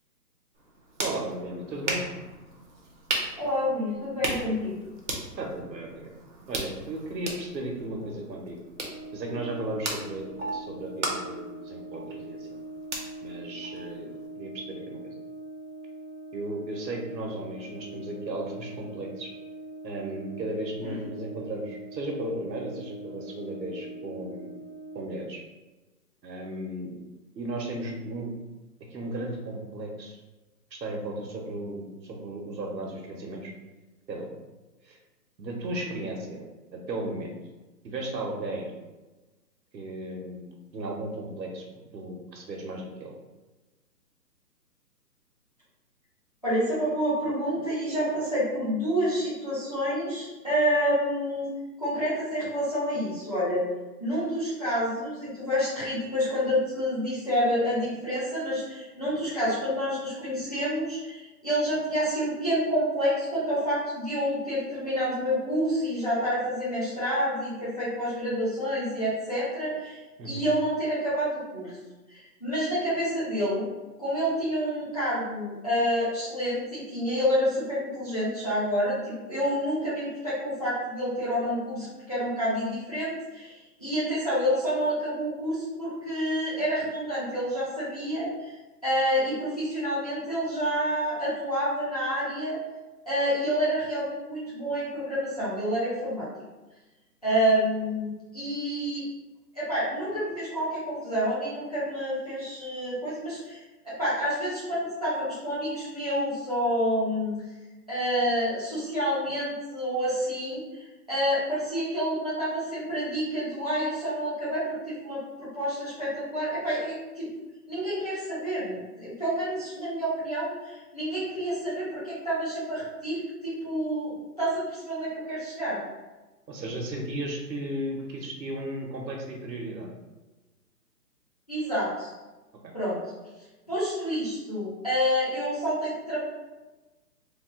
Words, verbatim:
Tudo bem? Olá, Luís, tudo bem contigo? Está tudo bem, obrigado. Olha, eu queria perceber aqui uma coisa contigo. Eu sei que nós já falámos sobre, sobre a vida dos encontros e assim, mas uh, queria perceber aqui uma coisa. Eu, eu sei que nós homens, nós temos aqui alguns complexos. Um, cada vez que nos encontramos, seja pela primeira, seja pela segunda vez com, com mulheres. Um, e nós temos um, aqui um grande complexo que está em volta sobre, o, sobre os ordenados e os vencimentos dela. Da tua experiência até o momento, tiveste alguém que tinha algum complexo que tu receberes mais do que ele? Olha, essa é uma boa pergunta e já passei por duas situações hum, concretas em relação a isso. Olha, num dos casos, e tu vais te rir depois quando eu te disser a diferença, mas num dos casos, quando nós nos conhecemos, ele já tinha assim um pequeno complexo quanto ao facto de eu ter terminado o meu curso e já estar a fazer mestrado e ter feito pós-graduações e etcétera. E ele não ter acabado o curso. Mas na cabeça dele, como ele tinha um cargo uh, excelente e tinha, ele era super inteligente já agora, tipo, eu nunca me importei com o facto de ele ter ou não um curso porque era um bocado indiferente. E atenção, ele só não acabou o curso porque era redundante, ele já sabia uh, e profissionalmente ele já atuava na área uh, e ele era realmente muito bom em programação, ele era informático. Um, e epá, nunca me fez qualquer confusão, a mim nunca me fez uh, coisa, mas epá, às vezes quando estávamos com amigos meus ou uh, socialmente ou assim, uh, parecia que ele mandava sempre a dica do ai, eu só não acabei porque tive uma proposta espetacular. Epá, é, tipo, ninguém quer saber, pelo menos na minha opinião, ninguém queria saber porque é que estavas sempre a repetir que tipo, estás a perceber onde é que eu quero chegar. Ou seja, sentias que, que existia um complexo de inferioridade. Exato. Ok. Pronto. Posto isto, uh, eu saltei de trabalho.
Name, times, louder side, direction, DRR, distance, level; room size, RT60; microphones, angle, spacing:
sound 1, 0.5-14.3, right 2 dB, 45° right, 0.7 m, -37 dB
voice 1, 1.0-2.1 5.4-6.1 6.5-8.6 9.1-12.6 13.2-15.1 16.3-19.3 19.8-24.5 24.9-25.4 26.2-26.9 27.4-28.3 28.9-30.2 30.7-33.5 34.1-34.3 34.8-35.0 35.4-36.4 36.7-37.3 37.8-38.7 39.7-41.6 41.9-43.1 70.2-70.4 126.5-129.9 132.6-132.7, right 1 dB, 85° right, 0 dB, 1.1 m, -35 dB
voice 2, 3.4-4.8 20.8-21.0 46.4-51.5 51.8-53.7 54.0-71.8 72.1-73.7 74.0-88.5 88.8-92.6 93.1-96.3 97.2-99.0 99.5-103.6 103.8-107.3 107.9-117.3 117.7-125.8 131.5-132.1 132.7-133.0 133.7-136.2, equal, 25° left, -10 dB, 0.8 m, -28 dB
Brass instrument, 8.8-25.1, right 2 dB, 85° left, 1.5 m, -42 dB
3.6 x 2.4 x 3.7 m, 1.1 s
hypercardioid pair, 180°, 50 cm